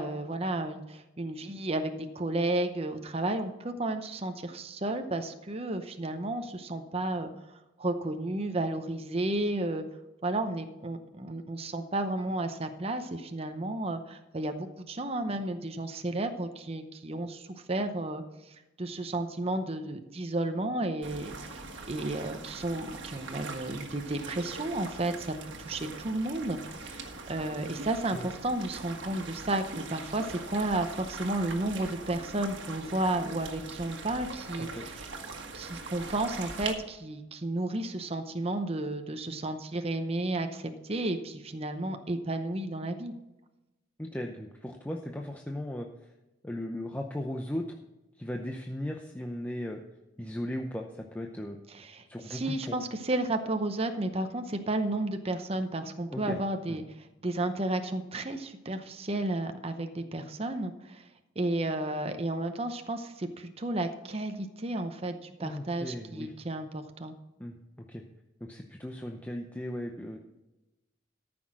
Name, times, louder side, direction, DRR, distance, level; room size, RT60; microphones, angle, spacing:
voice 1, 0.0-9.8 10.2-35.1 35.5-43.1 51.7-61.1 61.4-67.1, right 2 dB, 30° right, 7 dB, 0.7 m, -32 dB
sound 1, 21.0-36.7, right 3 dB, 70° right, 1.6 m, -42 dB
voice 2, 44.0-45.9 46.4-47.7 48.2-49.8 50.2-51.6 52.1-52.8 56.1-56.4 56.7-56.8 65.4-66.3 67.4-67.6 67.9-68.0 68.4-70.2, left 1 dB, 10° left, 2 dB, 0.6 m, -37 dB
13.5 x 6.1 x 6.2 m, 1.0 s
head